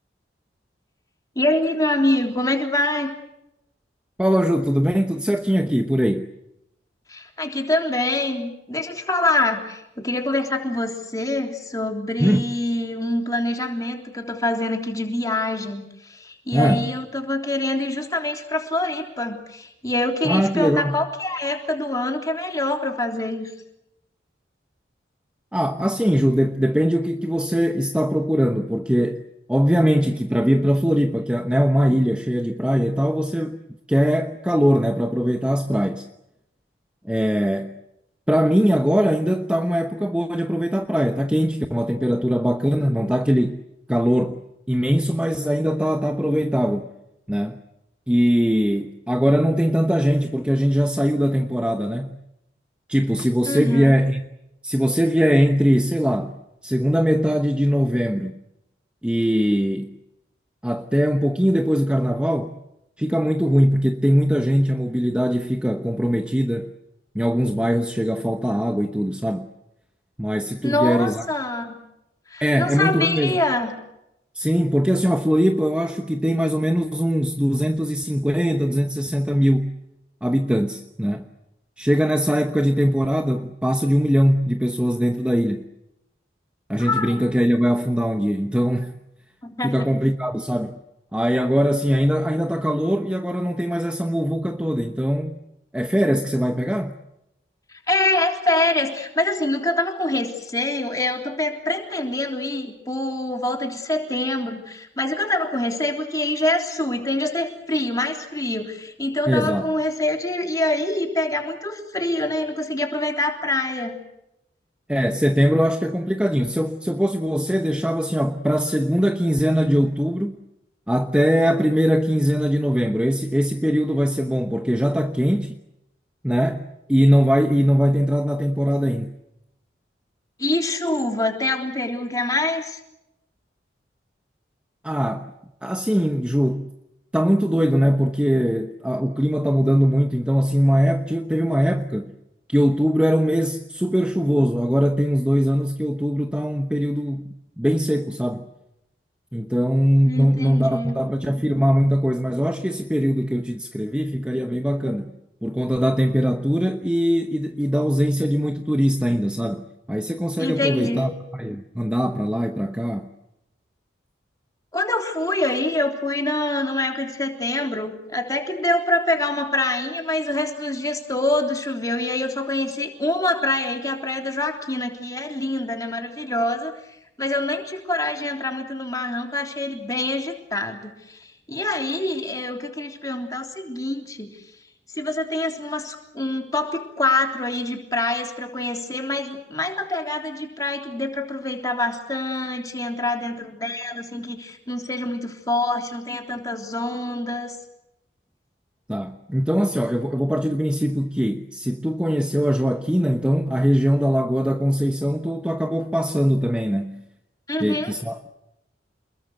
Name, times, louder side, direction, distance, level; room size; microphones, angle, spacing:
voice 1, 1.3-3.1 7.1-23.5 53.5-54.0 70.6-71.8 72.3-73.7 86.8-87.2 89.4-89.9 97.7-114.0 130.4-132.8 150.0-150.9 160.4-161.1 164.7-176.7 177.2-184.4 184.9-197.6 207.5-208.0, left 2 dB, 20° left, 3.4 m, -25 dB
voice 2, 4.2-6.3 12.2-12.4 16.5-16.8 20.2-21.0 25.5-29.2 29.5-33.6 33.9-36.1 37.0-37.7 38.3-43.6 43.9-44.4 44.7-46.9 47.3-47.6 48.1-52.2 52.9-54.2 54.6-56.3 56.6-58.4 59.0-59.9 60.6-62.5 63.0-66.7 67.1-69.5 70.2-71.2 72.4-73.4 74.3-79.7 80.2-81.3 81.8-85.7 86.7-89.0 89.6-90.8 91.1-95.4 95.7-96.9 109.3-109.7 114.9-120.4 120.9-125.5 126.2-126.6 126.9-129.1 134.8-135.3 135.6-136.7 137.1-142.1 142.5-147.3 147.6-148.5 149.3-155.1 155.4-163.1 198.9-207.0 207.6-208.4, equal, 5° right, 1.0 m, -21 dB
28.5 x 21.5 x 8.1 m
head